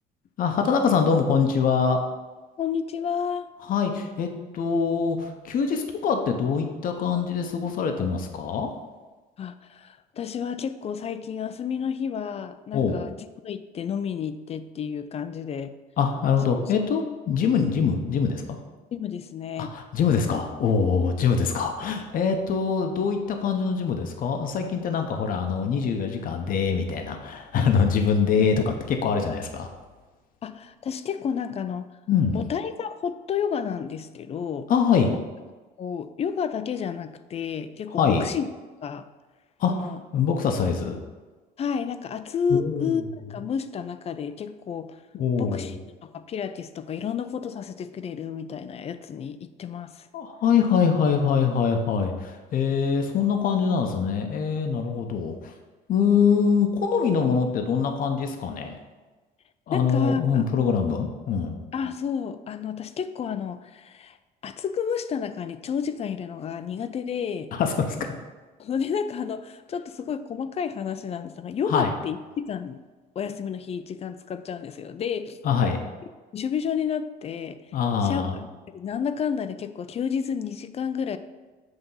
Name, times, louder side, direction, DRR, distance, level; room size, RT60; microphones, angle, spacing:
voice 1, 0.4-2.0 3.7-8.7 12.7-13.0 16.0-18.4 19.6-29.7 32.1-32.4 34.7-35.1 38.0-38.2 39.6-39.9 40.1-41.0 42.5-43.0 45.1-45.7 50.1-55.5 55.9-58.8 59.7-61.6 67.5-68.0 71.7-71.9 75.4-75.8 77.7-78.3, left 6 dB, 55° left, 4 dB, 0.8 m, -24 dB
voice 2, 2.6-3.5 9.4-15.7 16.6-16.7 18.9-19.7 30.4-31.9 32.3-34.7 35.8-38.5 38.8-39.1 39.7-40.0 41.6-43.0 43.3-45.0 45.4-45.7 46.0-50.1 59.7-60.4 61.7-64.2 64.4-67.5 68.6-72.8 73.2-75.4 76.3-77.6 78.0-78.5 78.7-81.2, left 7 dB, 40° left, 11 dB, 0.4 m, -31 dB
7.9 x 2.9 x 5.4 m, 1.3 s
cardioid pair, 110°, 17 cm